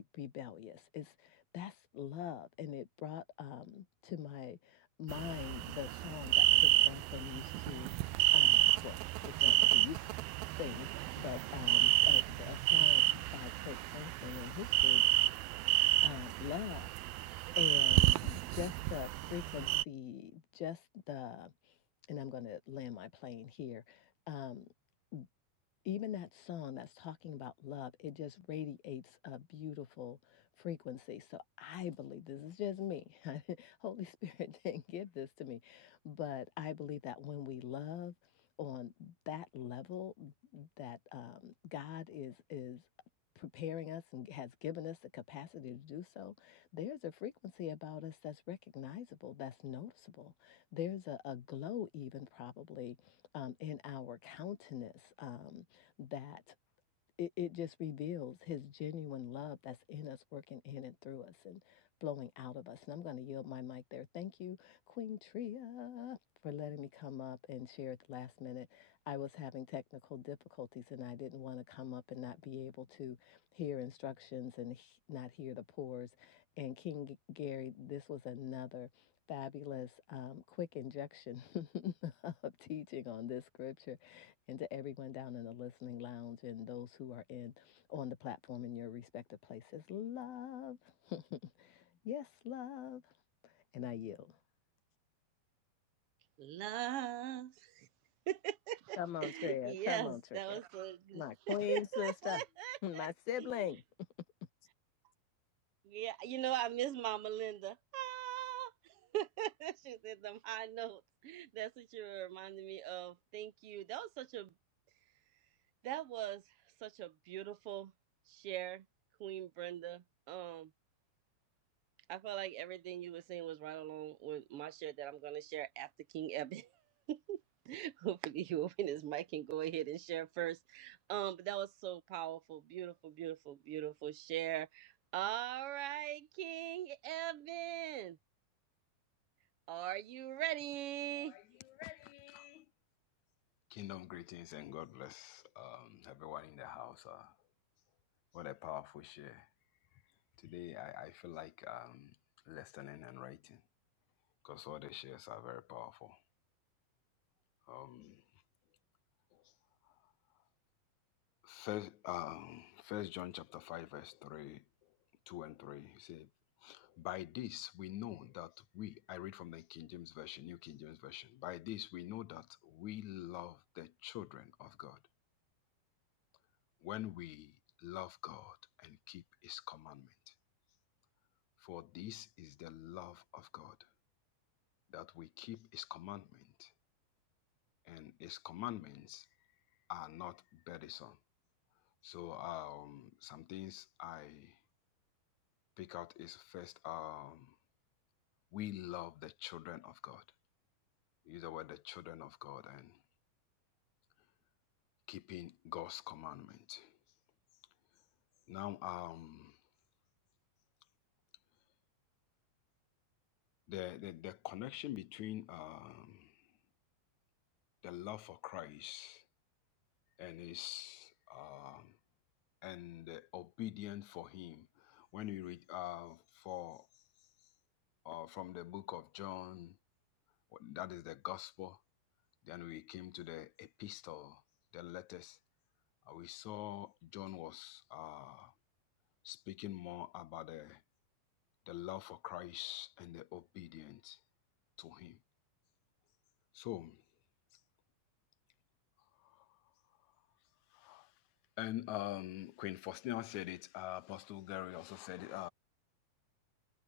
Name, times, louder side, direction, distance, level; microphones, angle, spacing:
voice 1, 0.0-15.0 16.0-21.8 22.1-24.7 25.1-25.3 25.9-42.9 43.4-56.6 57.2-66.2 66.4-93.2 93.4-94.4 99.0-100.6 101.1-102.4 102.8-103.8, left 10 dB, 90° left, 3.8 m, -43 dB
sound 1, 5.1-19.8, right 18 dB, 85° right, 2.6 m, -30 dB
voice 2, 96.4-97.9 98.3-103.1 105.8-114.5 115.8-116.4 116.8-117.9 118.3-118.8 119.2-120.7 122.1-126.7 127.1-138.2 139.7-141.3, right 13 dB, 55° right, 1.7 m, -41 dB
voice 3, 141.8-142.7 143.7-147.3 148.3-149.5 150.4-152.1 152.5-153.6 154.4-156.2 157.7-158.2 161.4-164.6 165.3-166.3 166.6-175.0 176.8-177.5 177.8-180.1 181.6-183.8 184.9-186.7 187.9-189.3 189.9-191.2 192.0-194.5 195.8-197.5 198.5-200.2 201.3-203.0 205.1-206.9 208.5-209.6 213.7-216.3 217.8-219.2 220.2-221.9 222.6-226.9 228.1-229.7 230.5-231.8 232.5-234.4 234.7-235.4 236.1-238.5 239.3-240.8 241.7-244.2 244.8-245.2 246.5-247.0 250.7-251.1 251.6-255.5, left 15 dB, 65° left, 2.1 m, -46 dB
omnidirectional pair, 4.1 m